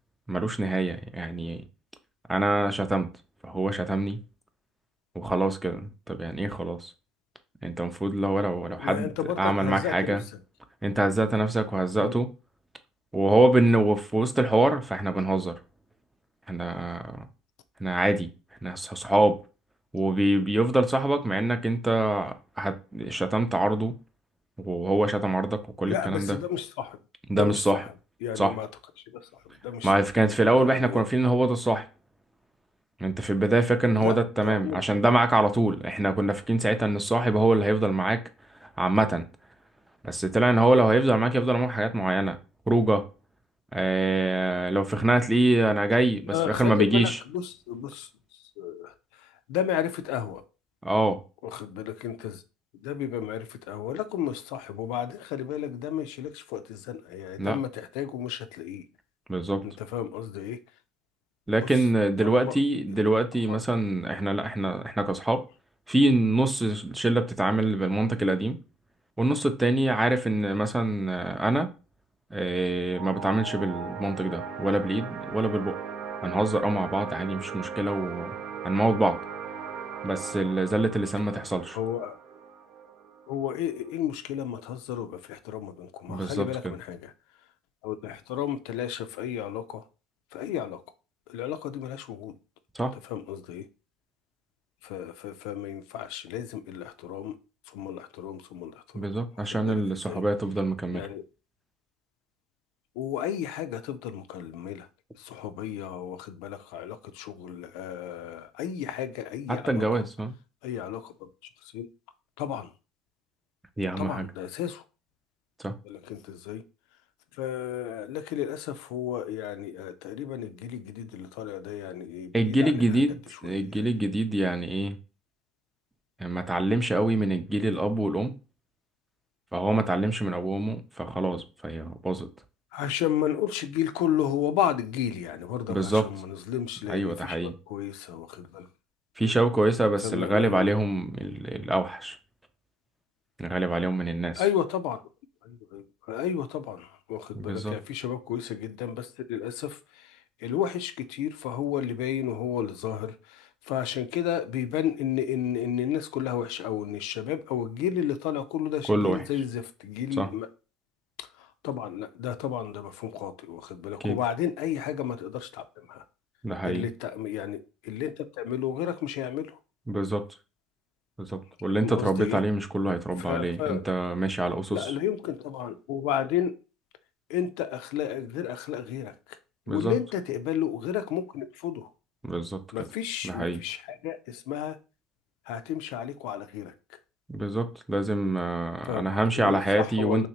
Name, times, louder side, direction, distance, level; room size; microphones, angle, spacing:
voice 1, 0.3-1.6 2.3-3.1 3.4-4.2 5.2-6.9 7.6-9.1 9.4-10.2 10.8-12.3 13.1-15.5 16.5-17.2 17.8-18.3 18.6-19.4 19.9-23.9 24.6-26.4 27.3-27.8 28.4-28.5 29.8-31.9 33.0-38.2 38.6-39.3 40.0-42.4 42.7-43.0 43.7-46.3 46.6-47.1 50.8-51.2 57.4-57.6 59.3-59.6 61.5-65.4 65.9-68.6 69.2-71.7 72.3-75.8 76.2-78.3 78.6-79.2 80.0-81.8 86.1-86.7 92.8-92.9 98.9-101.0 109.7-110.3 113.8-114.2 115.6-115.7 122.3-123.1 123.4-125.0 126.2-128.3 129.5-132.3 135.7-136.0 136.9-137.5 139.2-142.2 143.4-144.4 147.4-147.7 158.9-159.2 160.2-160.3 164.0-164.2 166.4-166.8 169.9-170.2 171.2-174.9 179.7-179.9 182.2-182.6 183.2-183.6 187.3-190.3, right 2 dB, 5° right, 0.4 m, -25 dB
voice 2, 8.8-10.2 12.0-12.1 25.8-27.0 27.3-27.9 28.2-28.7 29.1-29.9 30.5-31.0 33.9-35.0 46.2-50.4 51.4-52.4 52.7-58.8 59.6-60.6 61.6-61.7 62.2-62.6 62.9-63.0 63.5-63.6 81.7-82.2 83.3-87.1 87.8-89.9 90.3-90.8 91.3-92.4 92.9-93.7 94.8-97.4 97.7-99.1 99.4-100.2 100.9-101.2 103.0-104.9 105.2-109.9 110.6-111.3 111.6-111.9 112.4-112.7 114.0-114.8 115.8-116.6 117.3-123.9 132.7-138.7 139.2-139.4 140.0-140.7 144.4-145.0 145.4-160.5 161.2-166.0 166.6-169.6 171.8-172.4 173.2-173.9 174.7-176.5 177.3-179.4 179.7-181.9 182.7-184.8 185.5-187.0 188.8-189.0 189.3-190.3, left 10 dB, 80° left, 0.3 m, -32 dB
sound 1, 72.9-84.0, right 6 dB, 75° right, 0.5 m, -38 dB
3.1 x 2.8 x 2.9 m
cardioid pair, 120°, 0 cm